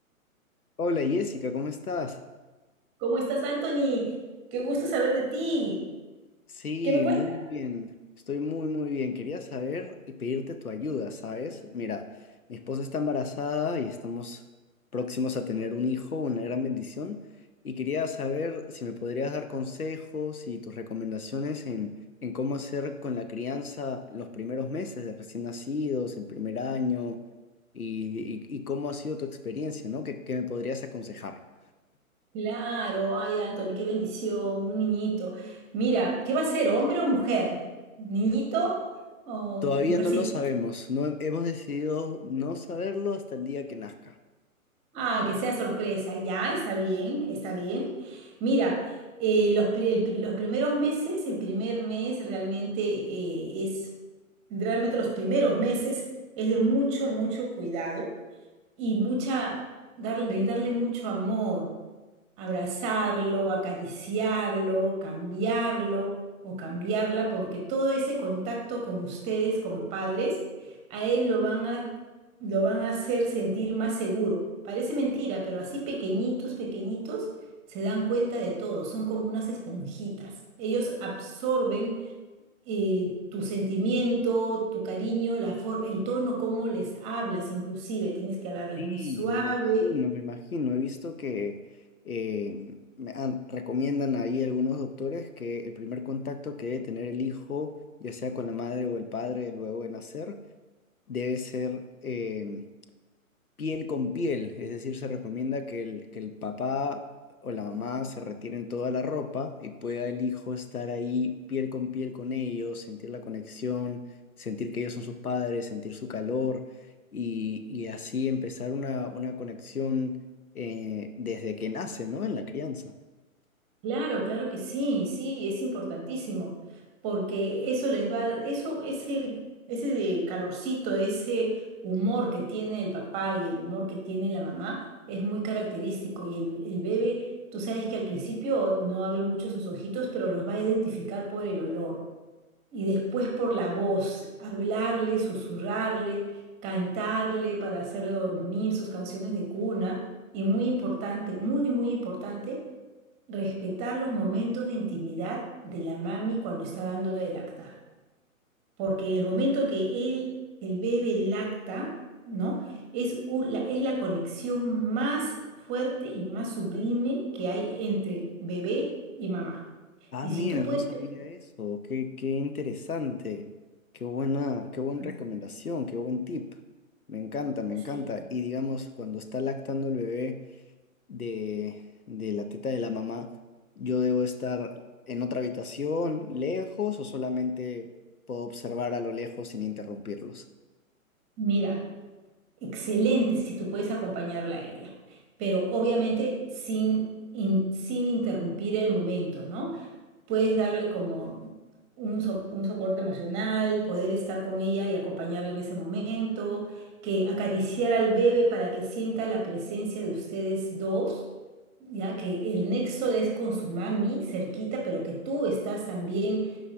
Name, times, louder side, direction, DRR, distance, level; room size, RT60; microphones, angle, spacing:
voice 1, 0.8-2.2 6.5-7.9 8.3-12.1 12.5-14.4 14.9-17.2 17.6-22.0 22.2-27.2 27.7-31.4 39.6-44.1 88.8-91.6 92.0-97.7 98.0-100.4 101.1-102.6 103.6-107.0 107.4-114.0 114.4-116.7 117.1-120.2 120.5-122.9 170.1-173.5 173.9-176.5 177.1-180.4 181.1-183.3 183.8-187.9 188.3-190.4, left 4 dB, 90° left, 9 dB, 0.7 m, -32 dB
voice 2, 3.0-4.1 4.5-5.8 6.8-7.2 32.3-37.7 38.0-38.8 39.3-40.2 44.9-53.7 54.5-56.0 56.4-58.1 58.8-59.6 60.0-61.7 62.4-66.1 66.4-70.4 70.9-71.9 72.4-77.3 77.7-80.3 80.6-82.0 82.7-89.9 123.8-126.5 127.0-129.4 129.7-134.8 135.1-137.3 137.5-142.0 142.7-146.2 146.6-150.0 150.3-152.6 153.3-157.7 158.8-160.3 160.6-161.9 162.3-165.3 165.7-168.9 169.2-169.6 170.2-170.8 175.0-175.1 177.9-178.0 191.4-191.8 192.6-194.9 195.4-199.9 200.3-201.5 202.0-206.6 207.0-211.2 211.8-216.5, right 2 dB, 15° right, 0 dB, 0.9 m, -29 dB
8.9 x 4.9 x 2.5 m, 1.2 s
figure-of-eight pair, 125°, 43 cm